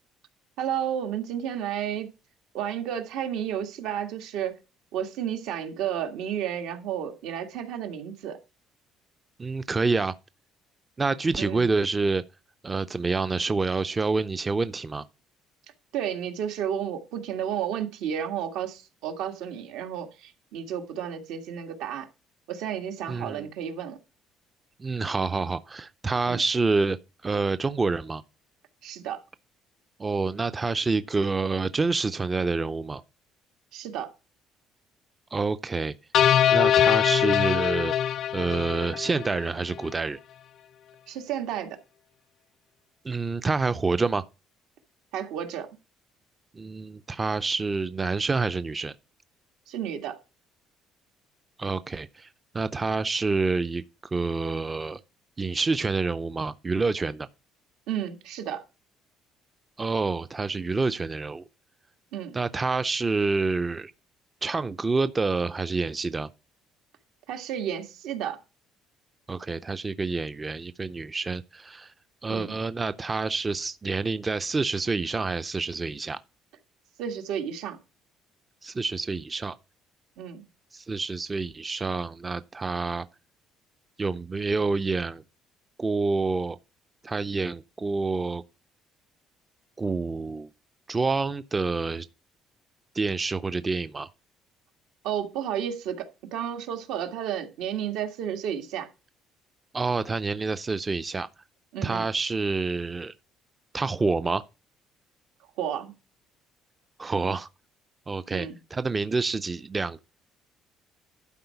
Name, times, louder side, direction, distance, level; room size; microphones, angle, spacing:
voice 1, 0.6-2.1 2.5-4.6 4.9-8.4 11.4-11.7 15.9-22.1 22.5-24.0 26.3-26.4 28.8-29.2 33.7-34.1 41.1-41.8 45.1-45.7 49.7-50.2 57.9-58.6 62.1-62.4 67.3-68.4 72.3-72.6 77.0-77.8 80.2-80.4 95.0-98.9 101.7-102.1 105.6-105.9 108.3-108.5, right 9 dB, 85° right, 1.9 m, -32 dB
voice 2, 9.4-10.2 11.0-12.2 12.6-15.0 23.1-23.5 24.8-27.0 27.2-28.2 30.0-33.0 35.3-35.9 36.5-37.9 38.3-40.2 43.0-44.2 46.5-48.9 51.6-52.3 52.5-53.8 54.1-55.0 55.4-57.3 59.8-61.4 62.3-63.9 64.4-66.3 69.3-71.9 72.2-76.2 78.6-79.6 80.7-83.1 84.0-85.2 85.8-86.6 87.0-88.4 89.8-90.5 90.9-92.1 92.9-94.1 99.7-101.3 101.8-103.1 103.7-104.4 107.0-107.5 108.1-110.0, right 3 dB, 20° right, 0.4 m, -27 dB
sound 1, 36.1-39.5, left 10 dB, 55° left, 0.4 m, -22 dB
12.0 x 4.7 x 5.7 m
cardioid pair, 135°, 0 cm